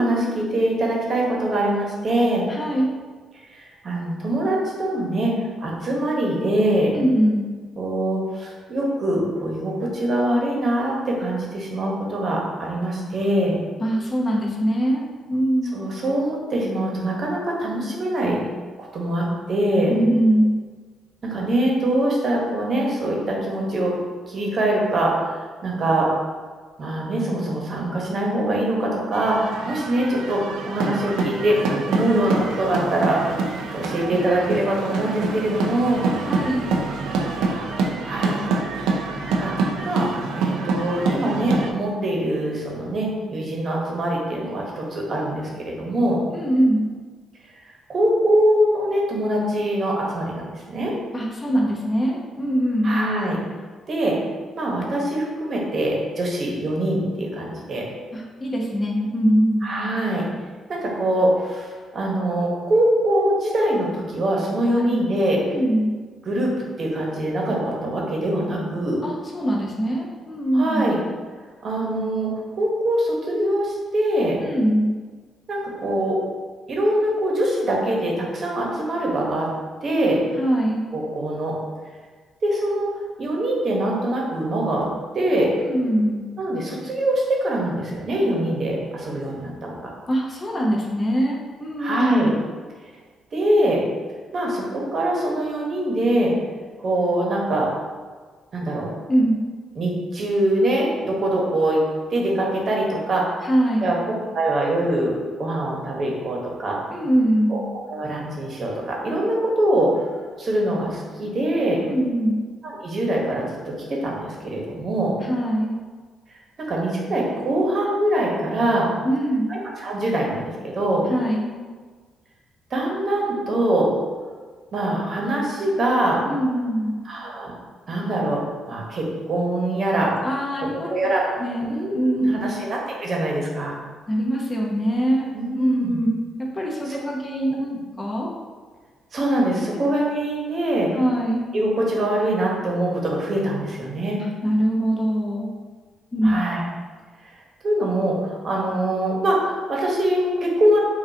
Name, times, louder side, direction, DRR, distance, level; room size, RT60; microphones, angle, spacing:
voice 1, 0.0-2.4 3.5-5.3 5.6-6.9 7.8-13.6 15.7-18.4 18.8-19.9 21.2-23.9 24.3-26.1 26.8-33.2 33.7-36.1 38.0-38.4 39.3-39.5 39.8-40.1 40.3-46.2 47.9-50.9 52.8-53.4 53.9-54.2 54.5-57.8 59.6-60.2 60.7-65.4 66.2-69.0 70.5-71.0 71.6-74.4 75.5-76.2 76.7-79.5 79.8-80.2 80.9-81.5 82.4-82.9 83.2-84.9 85.1-85.5 86.4-89.9 91.8-92.3 93.3-93.8 94.3-96.3 96.8-97.7 98.5-98.9 99.7-101.8 102.1-103.3 103.8-104.0 104.3-106.8 107.5-107.6 107.9-110.0 110.4-111.8 112.6-115.1 116.6-118.9 119.5-121.1 122.7-123.9 124.7-126.2 127.0-127.5 127.9-128.4 128.7-130.1 130.9-131.4 131.7-133.8 135.3-136.0 136.9-137.0 137.6-137.8 139.1-140.9 141.5-144.2 146.2-146.6 147.6-150.8, right 1 dB, 45° right, -2 dB, 1.0 m, -23 dB
voice 2, 2.5-2.9 6.9-7.5 13.8-15.8 19.9-20.6 36.2-36.7 46.3-46.9 51.1-53.0 58.1-59.7 64.7-65.0 65.4-65.9 69.0-70.9 74.4-74.9 80.4-80.8 85.6-86.3 90.1-92.3 99.1-99.4 103.4-103.9 106.9-107.6 111.8-112.4 115.2-115.8 119.0-119.5 121.1-121.5 126.2-127.0 130.2-130.9 131.4-132.6 134.1-135.2 135.6-136.2 136.5-137.5 138.0-138.3 140.9-141.5 144.4-145.5 146.1-146.3, right 1 dB, 25° left, -3 dB, 0.8 m, -22 dB
sound 1, 29.1-41.7, right 3 dB, 90° right, 0.4 m, -26 dB
5.4 x 2.5 x 2.7 m, 1.5 s
cardioid pair, 90°, 0 cm